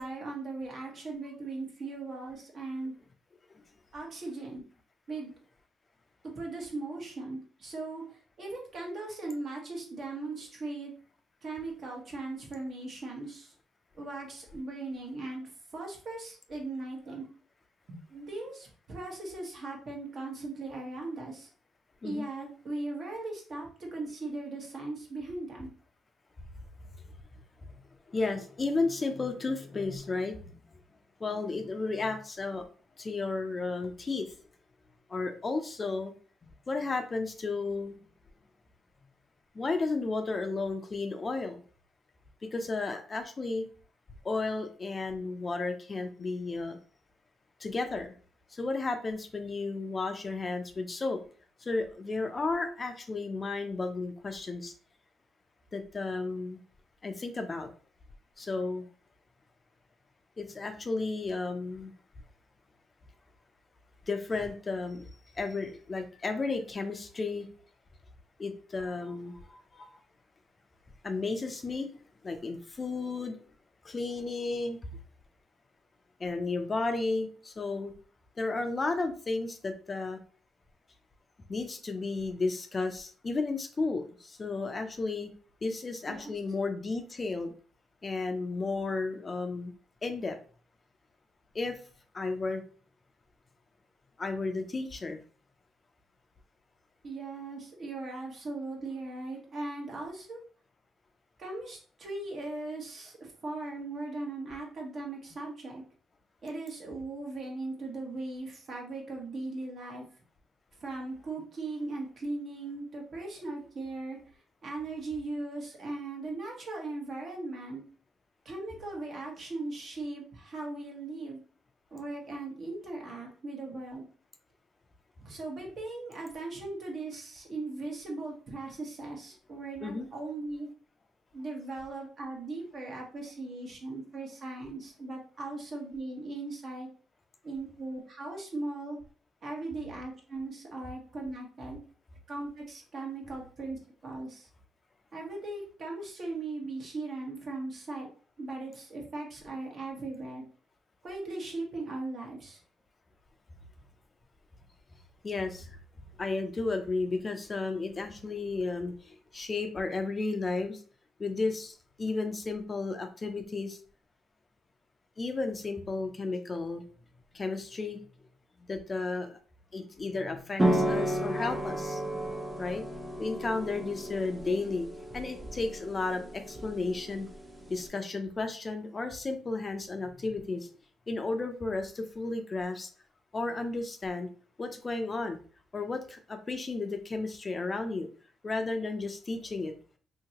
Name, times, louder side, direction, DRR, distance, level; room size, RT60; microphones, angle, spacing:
voice 1, 0.0-2.9 3.9-4.6 5.1-5.3 6.3-10.9 11.4-13.5 13.9-17.3 17.9-21.5 22.0-25.7 86.0-86.3 97.0-100.4 101.4-105.8 106.4-110.1 110.8-114.2 114.6-117.8 118.4-121.4 121.9-124.0 125.2-130.7 131.3-136.9 137.4-139.0 139.4-141.8 142.3-144.5 145.1-148.1 148.4-150.4 151.0-152.6, right 2 dB, 50° right, 0 dB, 1.1 m, -38 dB
voice 2, 28.1-30.6 31.2-32.6 33.0-34.4 35.1-36.1 36.4-38.0 39.5-41.6 42.5-43.6 44.2-46.8 47.6-48.1 48.5-51.2 51.6-54.7 55.7-56.6 57.0-57.7 58.4-58.8 60.4-61.9 64.1-65.0 65.3-67.5 68.4-70.0 71.0-71.9 72.2-73.4 73.8-74.8 76.2-77.9 78.4-80.2 81.5-85.3 85.6-87.5 88.0-89.7 90.0-90.4 91.5-91.8 92.1-92.6 94.2-95.2 129.8-130.1 155.2-155.8 156.2-160.8 161.2-163.8 165.2-166.8 167.3-168.0 168.7-169.4 169.7-172.0 172.6-172.8 173.2-174.9 175.1-177.3 177.7-180.7 181.1-182.9 183.3-184.3 184.6-185.4 185.7-188.1 188.4-189.7, left 3 dB, 30° left, 6 dB, 0.5 m, -33 dB
sound 1, 170.6-177.9, right 1 dB, 15° right, 0.6 m, -33 dB
2.8 x 2.7 x 2.8 m, 0.41 s
cardioid pair, 90°, 0 cm